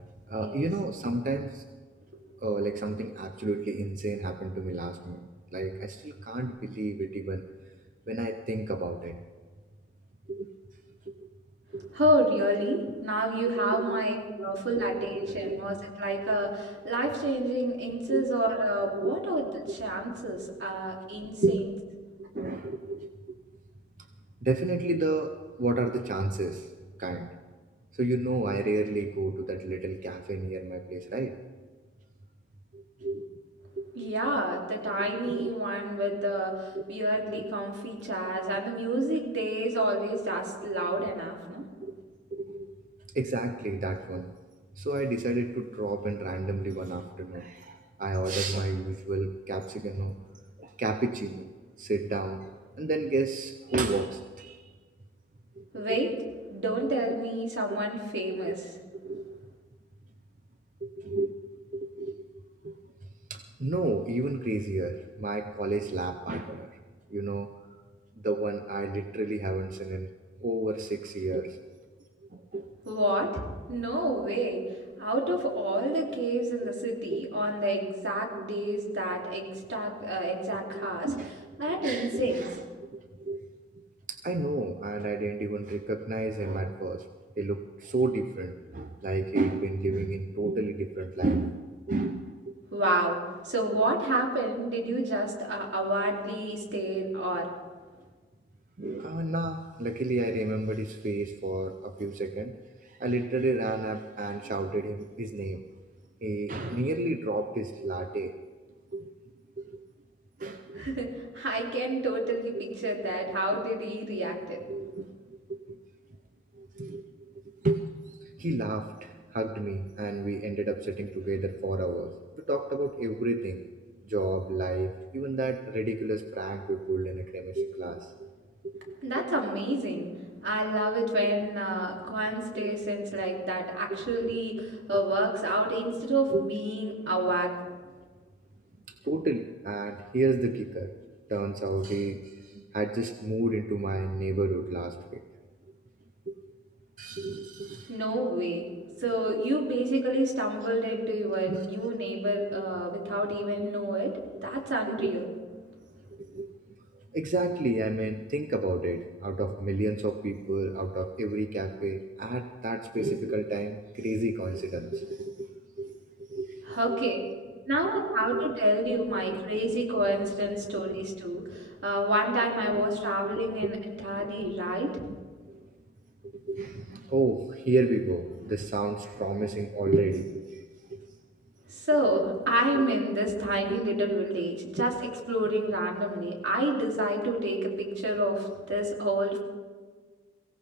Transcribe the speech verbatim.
Uh, you know, sometimes uh, like something absolutely insane happened to me last month. Like I still can't believe it even when I think about it. Oh, really? Now you have my uh, full attention. Was it like a life-changing instance or uh, what are the chances? Uh, insane. Definitely the what are the chances kind. So you know I rarely go to that little cafe near my place, right? Yeah, the tiny one with the weirdly comfy chairs and the music there is always just loud enough, no? Exactly that one. So I decided to drop in randomly one afternoon. I ordered my usual cappuccino, cappuccino, sit down, and then guess who walks in? Wait, don't tell me someone famous. No, even crazier. My college lab partner. You know, the one I literally haven't seen in over six years. What? No way. Out of all the caves in the city on the exact days that exact uh, exact hours, that insane. I know, and I didn't even recognize him at first. He looked so different, like he'd been living in totally different life. Wow. So what happened? Did you just uh, awkwardly stare or Uh, nah, luckily I remembered his face for a few seconds. I literally ran up and shouted him his name. He nearly dropped his latte. I can totally picture that. How did he reacted? He laughed, hugged me, and we ended up sitting together for hours. We talked about everything job, life, even that ridiculous prank we pulled in a chemistry class. That's amazing. I love it when uh, conversations like that actually uh, works out instead of being awkward. Totally. And here's the kicker. Turns out he had just moved into my neighborhood last week. No way. So you basically stumbled into your new neighbor uh, without even know it. That's unreal. Exactly. I mean, think about it. Out of millions of people, out of every cafe, at that specific time, crazy coincidence. Okay. Now I have to tell you my crazy coincidence stories too. Uh, one time I was traveling in Italy, right? Oh, here we go. This sounds promising already. So I'm in this tiny little village, just exploring randomly. I decide to take a picture of this old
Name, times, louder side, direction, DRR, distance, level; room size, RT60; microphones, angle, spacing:
voice 1, 0.3-1.6 2.4-7.4 8.1-9.2 10.3-10.5 11.1-11.3 11.7-11.9 13.7-14.0 15.1-15.6 18.1-18.3 19.0-19.2 21.4-21.6 22.2-23.1 24.4-25.3 25.6-26.7 27.0-27.3 27.9-31.3 32.7-33.4 33.8-34.1 35.0-35.5 36.7-36.8 37.3-37.5 38.2-38.3 40.9-41.1 41.8-41.9 42.3-42.7 43.1-44.3 44.8-50.2 50.6-51.5 51.8-52.5 52.8-54.6 55.6-56.0 58.4-58.6 59.0-59.4 60.8-62.2 62.6-62.8 63.3-66.7 67.1-67.5 68.2-70.1 70.4-71.6 72.3-72.7 76.6-76.7 77.1-77.2 78.3-78.4 80.7-81.3 81.6-82.6 82.9-83.4 84.1-87.1 87.4-91.6 91.9-92.6 93.7-93.8 98.8-102.5 102.8-105.6 106.2-108.3 108.9-109.1 109.6-109.8 110.4-110.9 112.5-112.9 114.7-115.8 116.5-117.0 117.6-122.1 122.5-123.6 124.1-128.3 128.6-129.3 132.5-132.7 133.9-134.4 136.3-136.5 139.0-140.9 141.3-145.2 146.3-146.4 147.0-148.0 151.5-151.6 154.5-154.6 154.9-155.1 156.3-156.5 157.1-165.5 165.8-167.0 167.8-168.5 169.3-169.4 171.0-171.1 174.1-174.2 175.5-175.6 176.2-180.6 180.9-181.0 182.1-182.2 182.7-183.0 183.7-183.8 184.8-184.9, right 2 dB, 45° right, 7 dB, 0.6 m, -31 dB
voice 2, 11.9-21.6 34.0-41.6 55.7-56.1 56.5-58.6 72.9-73.4 73.7-74.6 75.0-81.1 81.6-82.4 92.7-93.2 93.4-97.5 110.8-111.1 111.3-114.6 129.0-130.1 130.4-137.5 147.9-148.7 149.0-155.3 166.7-167.2 167.7-174.9 181.9-189.4, right 1 dB, 85° right, 0 dB, 2.9 m, -29 dB
23.0 x 16.5 x 3.4 m, 1.4 s
head